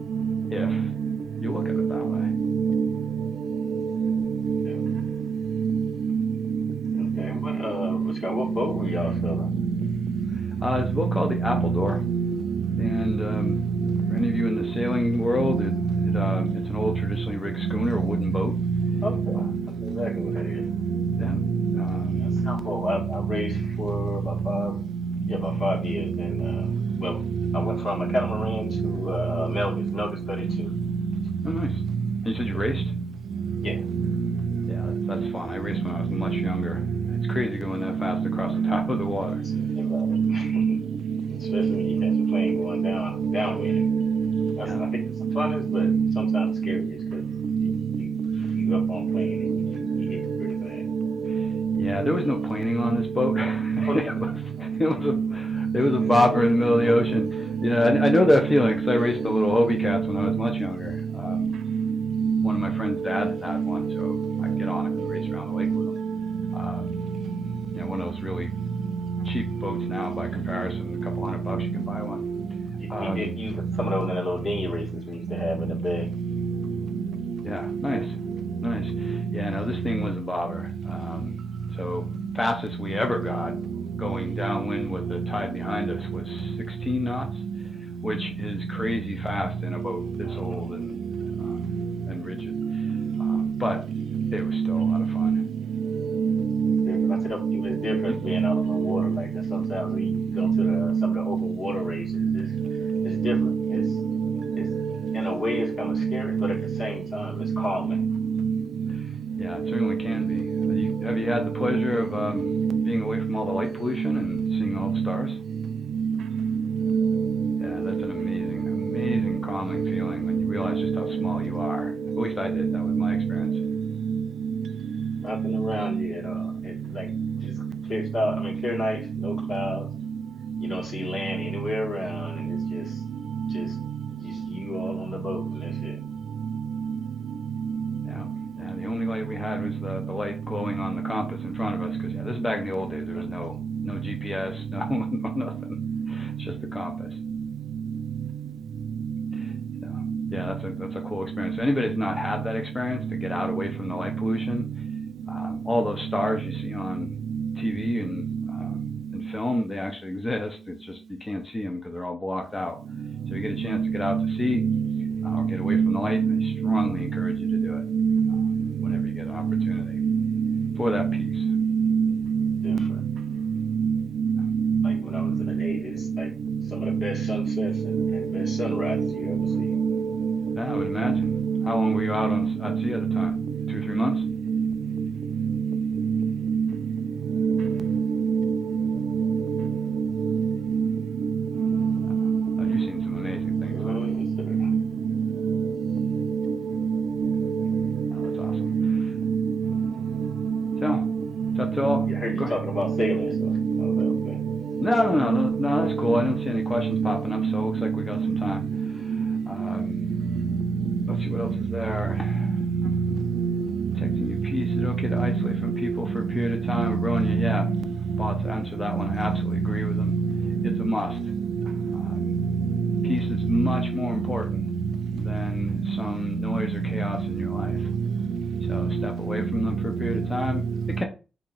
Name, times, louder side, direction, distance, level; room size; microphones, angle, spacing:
voice 1, 0.5-0.9 1.4-2.3 10.6-12.0 12.8-13.5 14.1-15.7 16.1-18.5 19.3-19.4 21.2-21.4 21.8-22.2 31.4-31.8 32.2-32.8 34.7-36.8 37.1-39.4 44.6-44.8 51.3-51.5 51.8-54.1 54.6-61.5 62.4-66.0 66.5-66.9 67.7-68.5 69.2-72.2 72.9-73.3 77.4-78.1 78.6-81.4 81.7-83.5 84.0-91.0 91.4-91.6 92.1-92.9 93.2-93.8 94.3-95.3 98.1-98.2 109.4-112.5 112.9-115.4 117.6-123.5 138.0-138.3 138.6-143.6 143.8-145.8 146.1-147.2 149.3-149.5 149.8-150.0 150.3-154.6 155.3-157.2 157.6-158.9 159.1-162.8 163.3-164.6 165.2-167.8 168.8-170.0 170.8-171.4 180.6-181.3 181.6-183.4 183.7-184.2 192.6-194.1 198.1-198.6 200.8-201.0 201.5-202.0 202.4-202.5 204.8-208.6 208.9-210.0 211.2-212.5 214.0-217.7 218.2-220.1 220.8-221.2 221.9-222.2 223.0-224.6 225.1-227.8 228.7-230.6 231.0-231.1, left 1 dB, 15° left, 0.5 m, -29 dB
voice 2, 1.7-2.0 2.4-2.9 3.7-4.9 5.6-5.8 6.1-6.2 11.3-12.4 12.8-12.9 13.4-13.6 13.8-14.5 15.5-16.3 18.1-18.3 18.6-19.0 20.9-21.2 21.6-22.6 27.7-27.8 38.5-38.8 39.9-40.8 41.5-42.9 43.2-43.4 43.6-44.5 45.4-46.5 47.5-47.7 48.6-49.6 51.3-52.2 53.3-53.9 55.2-55.3 56.0-56.4 57.1-57.2 57.9-58.3 58.9-59.0 59.3-59.5 59.8-60.4 61.4-61.5 62.2-62.6 63.2-63.3 64.0-64.1 64.5-64.6 65.0-65.2 65.6-65.9 69.7-69.9 93.2-93.5 94.6-95.4 96.1-97.6 97.9-99.1 100.4-101.2 102.2-102.4 102.9-103.9 104.7-104.9 105.5-106.5 108.3-108.6 109.7-110.0 110.3-110.9 111.6-111.9 112.4-112.8 114.0-114.1 114.4-114.7 114.9-115.0 116.8-117.5 118.9-119.3 119.8-119.9 120.3-120.4 120.8-121.0 121.2-121.3 122.2-122.3 122.6-123.6 163.7-164.3 164.6-164.8 165.3-166.9 167.5-167.7 167.9-168.5 168.9-169.0 169.5-169.7 170.0-170.2 171.0-171.1 171.4-172.9 173.8-174.0 174.3-175.0 177.9-178.2 178.9-179.1 179.4-180.4 180.7-182.5 183.1-183.3 184.5-184.7 186.1-186.7 187.3-189.7 190.0-190.9 191.6-192.8 193.5-193.6 193.9-194.0 194.5-194.8 195.4-196.1 196.4-196.6 196.8-197.8 198.2-198.3 198.7-199.4 199.7-199.8 200.9-201.1 201.5-201.6 201.9-202.1 203.0-203.3 203.7-204.2 205.0-206.2 206.9-207.1 207.4-207.5 212.6-213.7 214.1-214.2 214.7-214.9 215.1-215.8 216.8-217.5 219.4-219.6 219.9-220.3 222.2-222.5 222.9-223.9, right 6 dB, 80° right, 0.3 m, -25 dB
voice 3, 7.0-9.5 19.0-19.5 19.8-20.6 22.2-24.8 25.3-27.2 27.5-30.7 32.5-32.6 33.6-33.8 39.8-40.6 41.3-43.8 44.6-45.0 45.3-47.3 47.6-50.8 53.8-54.0 54.6-54.7 72.8-76.1 90.2-90.6 96.8-102.5 103.0-103.8 104.6-104.7 105.1-108.0 125.2-127.6 127.8-129.9 130.6-133.0 133.5-133.8 134.1-136.0 143.1-143.2 172.6-173.0 174.8-176.3 176.7-179.7 193.7-194.7 202.1-204.4, left 1 dB, 50° left, 1.4 m, -33 dB
2.9 x 2.7 x 3.8 m
wide cardioid pair, 125°, 0 cm